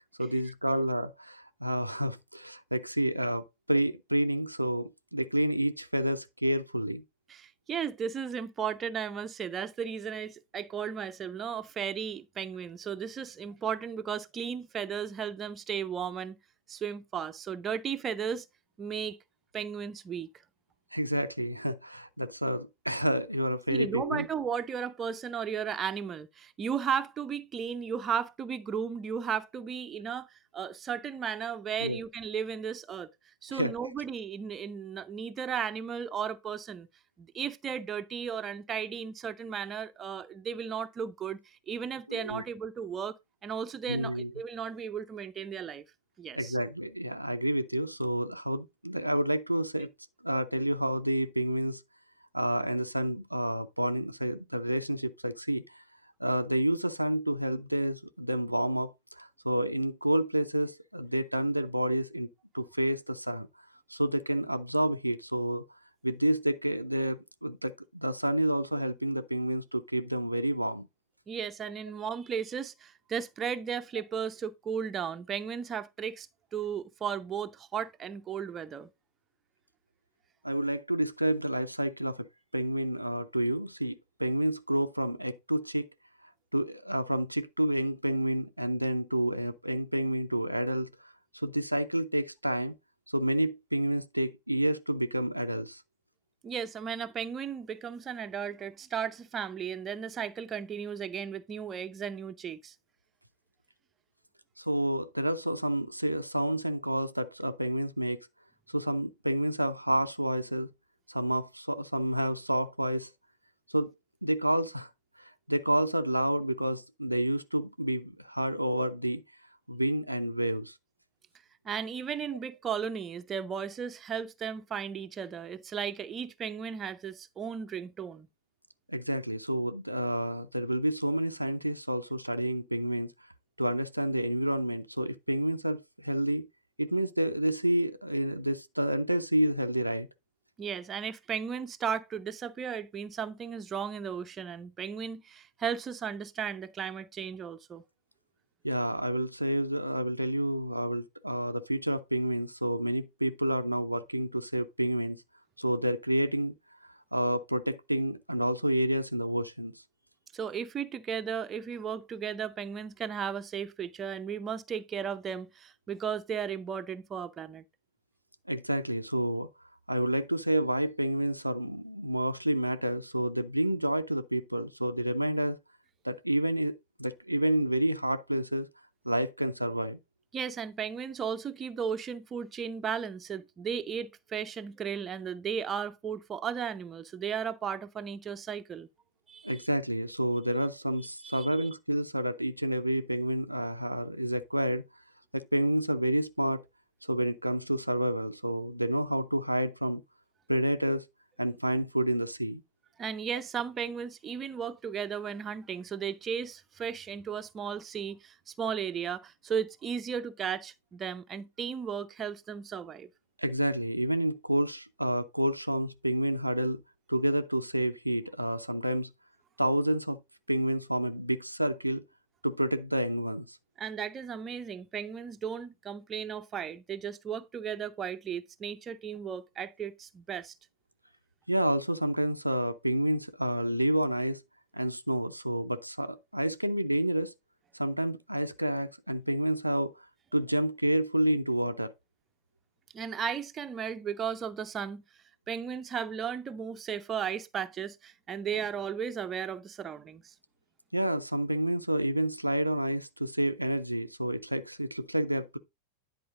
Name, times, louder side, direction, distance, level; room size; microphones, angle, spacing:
voice 1, 0.2-7.0 20.9-24.3 31.8-32.0 33.5-33.7 42.1-42.4 43.9-44.3 46.3-49.9 50.2-51.8 52.3-55.8 56.2-62.3 62.5-63.5 63.9-65.6 66.0-70.9 80.4-82.3 82.5-83.9 84.2-85.9 86.5-90.9 91.3-92.7 93.1-95.8 104.6-108.3 108.7-110.7 111.1-113.1 113.7-113.9 114.2-114.9 115.2-119.2 119.7-120.7 128.9-133.1 133.6-136.5 136.8-140.1 148.6-155.2 155.6-156.5 156.8-159.7 168.5-169.5 169.9-175.6 176.0-178.7 179.0-180.0 189.4-194.8 195.3-196.6 197.0-200.0 200.5-201.0 201.4-202.6 213.4-216.8 217.1-219.1 219.6-220.2 220.5-222.0 222.4-223.6 231.5-234.4 234.7-237.3 237.7-239.9 240.3-241.9 250.9-255.6, right 1 dB, 90° right, 0.4 m, -29 dB
voice 2, 7.3-16.4 16.7-18.5 18.8-19.2 19.5-20.3 23.7-33.1 33.4-36.9 37.2-45.8 46.2-46.6 71.3-78.9 96.4-102.7 121.6-128.3 140.6-147.8 160.3-167.6 180.3-188.9 189.3-189.7 191.2-191.7 203.0-213.1 223.8-230.5 242.9-245.0 245.5-250.3, right 7 dB, 25° right, 0.6 m, -35 dB
10.0 x 4.4 x 3.8 m
figure-of-eight pair, 90°, 0 cm